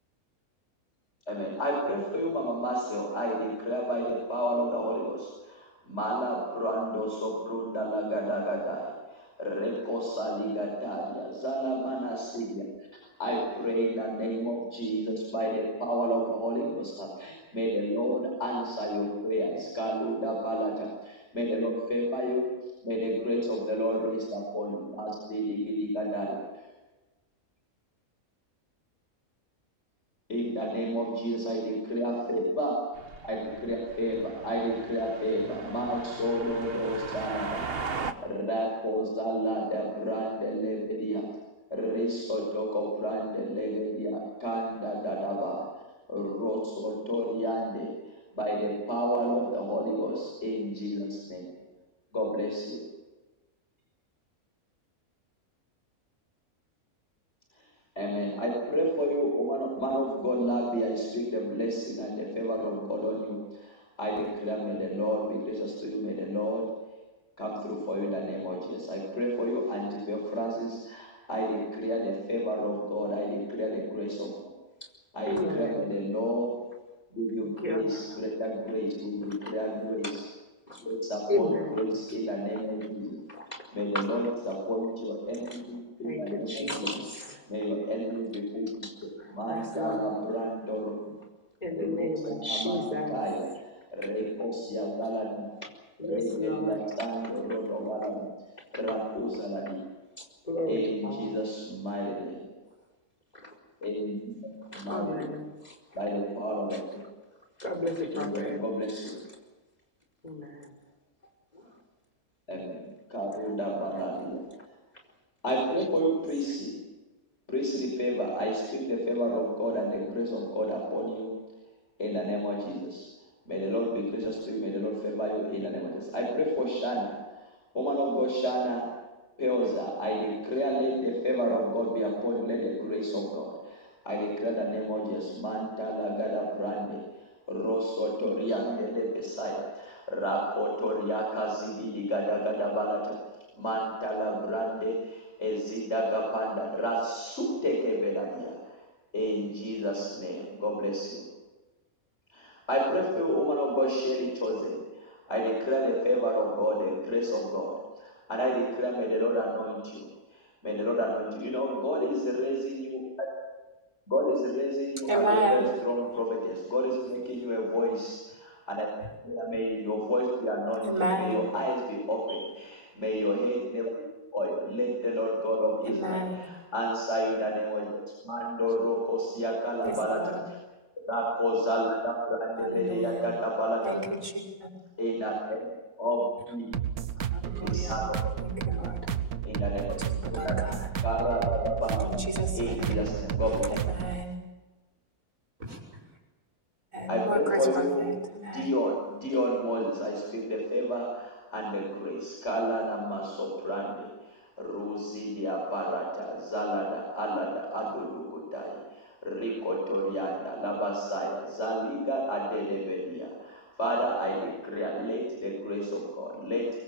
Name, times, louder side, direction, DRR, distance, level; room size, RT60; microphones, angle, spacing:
voice 1, 1.3-12.6 13.2-22.5 22.8-26.4 30.3-32.8 33.2-37.7 38.2-41.2 41.7-45.6 46.1-47.9 48.3-51.5 52.1-52.8 58.0-66.7 67.4-74.3 75.1-76.5 77.1-80.2 80.9-83.2 83.7-88.8 89.3-91.1 91.7-95.5 96.0-98.3 98.7-99.8 100.7-102.5 103.8-105.5 105.9-106.8 108.1-109.2 112.5-114.5 115.4-116.8 117.5-121.3 122.0-123.1 123.5-127.2 127.7-128.8 129.4-137.0 137.5-143.2 143.5-148.8 149.1-151.3 152.3-163.3 164.1-168.9 169.2-173.9 174.3-177.9 178.2-180.6 181.1-184.0 185.0-185.6 186.0-186.6 187.6-188.1 189.4-190.0 190.4-190.6 191.0-192.1 192.5-193.9 197.1-216.7, equal, 50° left, 0 dB, 5.7 m, -30 dB
sound 1, 32.9-38.1, right 4 dB, 40° right, 1.5 m, -39 dB
voice 2, 75.3-75.9 77.4-78.2 79.4-79.5 80.0-80.1 80.7-80.8 81.3-82.0 83.3-83.7 83.9-84.1 85.4-85.6 86.0-87.4 88.8-88.9 89.2-90.1 91.6-93.2 95.6-95.7 96.0-96.8 100.2-101.4 103.3-103.5 104.7-105.8 106.7-106.8 107.6-108.6 108.9-109.1 110.2-110.7 111.5-111.8 113.4-113.6 113.9-114.1, left 1 dB, 25° left, 3 dB, 4.9 m, -34 dB
voice 3, 165.1-165.7 170.8-171.5 172.3-172.5 175.8-176.5 179.8-180.4 182.6-183.3 183.8-184.3 184.6-184.7 187.3-188.0 188.4-189.1 190.0-190.9 192.0-194.3 195.6-196.0 196.9-198.1 198.4-198.7, right 1 dB, 65° right, 0 dB, 6.6 m, -32 dB
sound 2, 186.7-194.2, right 9 dB, 85° right, 1.5 m, -32 dB
25.0 x 23.0 x 7.5 m, 1.1 s
omnidirectional pair, 1.5 m